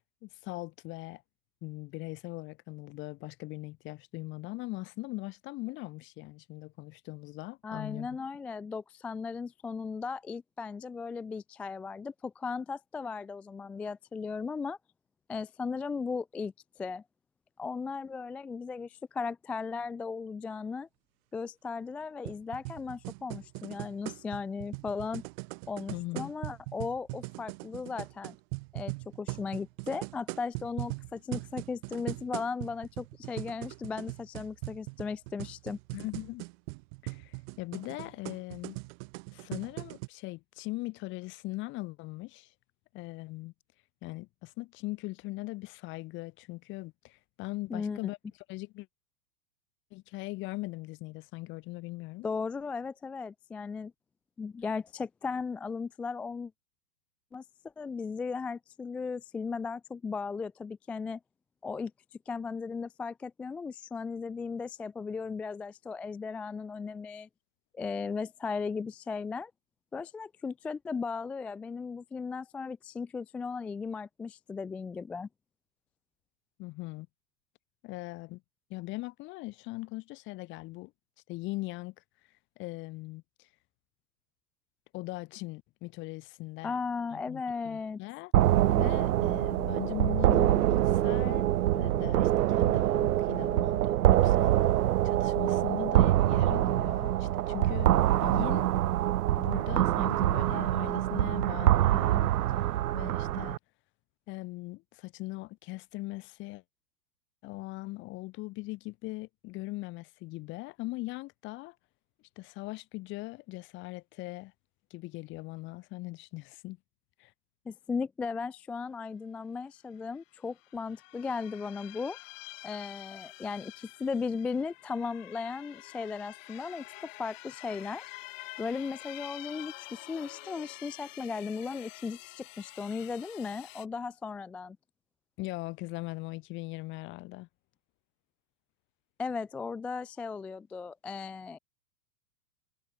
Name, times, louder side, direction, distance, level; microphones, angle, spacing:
voice 1, 0.2-1.2 1.6-8.2 25.9-26.3 35.9-36.4 37.0-38.8 39.3-42.5 42.9-43.5 44.0-48.2 48.5-48.9 49.9-52.3 76.6-77.1 77.8-78.4 78.7-80.9 81.3-81.9 82.6-83.5 84.9-86.7 87.1-88.3 88.7-94.5 95.0-97.9 98.2-98.7 99.4-102.3 102.6-103.6 104.3-106.6 107.4-111.7 112.4-114.5 114.9-116.8 117.2-117.3 135.4-137.5, left 21 dB, 25° left, 0.7 m, -40 dB
voice 2, 7.6-14.8 15.3-17.0 17.6-20.9 21.3-25.2 25.7-28.3 28.7-35.8 47.7-48.0 52.2-53.9 54.4-56.5 57.3-57.4 57.8-61.2 61.6-61.9 62.3-67.3 67.7-69.5 69.9-75.3 86.6-88.0 117.7-122.2 122.6-128.0 128.6-134.8 139.2-141.6, left 5 dB, 5° left, 0.3 m, -36 dB
sound 1, 22.3-40.1, right 31 dB, 40° right, 1.2 m, -40 dB
sound 2, 88.3-103.6, right 13 dB, 65° right, 0.9 m, -25 dB
sound 3, 120.0-120.2 120.5-133.9, left 23 dB, 50° left, 7.0 m, -48 dB
figure-of-eight pair, 105°, 50 cm